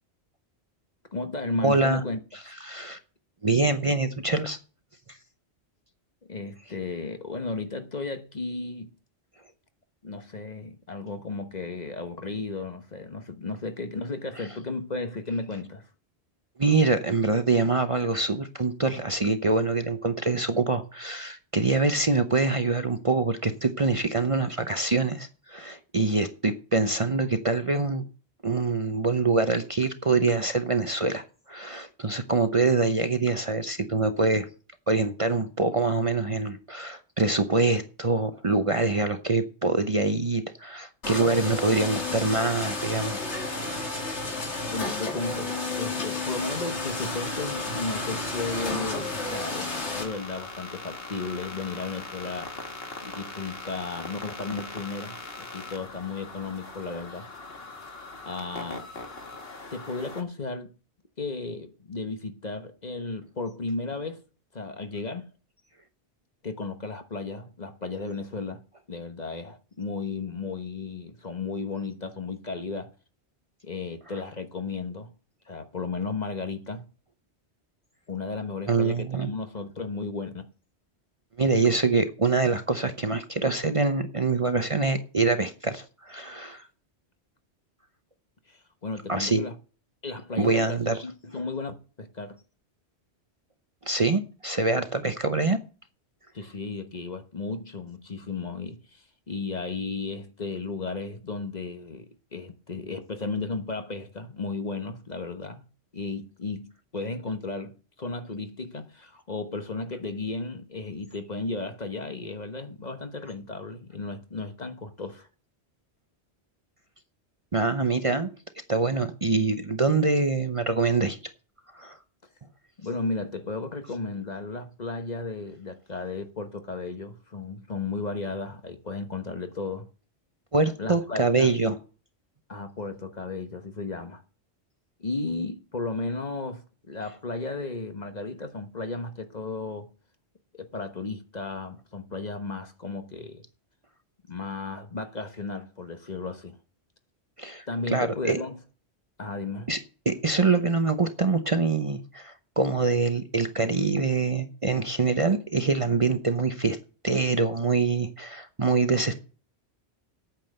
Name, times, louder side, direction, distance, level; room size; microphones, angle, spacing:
voice 1, 1.1-2.2 6.3-8.9 10.0-15.9 44.7-57.3 58.2-58.9 59.7-60.7 61.2-64.2 64.5-65.3 66.4-68.6 68.9-72.9 73.6-75.1 75.5-76.8 78.1-80.4 88.5-89.5 90.0-92.4 96.3-105.6 105.9-106.6 106.9-115.2 122.8-129.9 130.8-131.5 132.5-134.2 135.0-139.9 140.5-143.4 144.3-146.6 147.7-148.6 149.2-149.7, left 3 dB, 40° left, 1.3 m, -34 dB
voice 2, 1.6-2.0 2.6-3.0 3.4-4.6 16.6-28.0 28.4-34.5 34.9-43.2 43.5-43.9 78.7-79.3 81.4-86.7 89.1-89.4 90.4-91.0 93.8-95.6 117.5-118.3 118.7-121.2 121.7-122.0 130.5-131.7 147.4-148.4 149.7-149.8 150.1-156.8 157.0-159.2, right 3 dB, 35° right, 0.8 m, -25 dB
sound 1, 41.0-50.0, left 3 dB, 85° left, 2.7 m, -32 dB
sound 2, 46.7-60.2, left 3 dB, 60° left, 2.0 m, -41 dB
9.0 x 7.5 x 7.9 m
omnidirectional pair, 1.1 m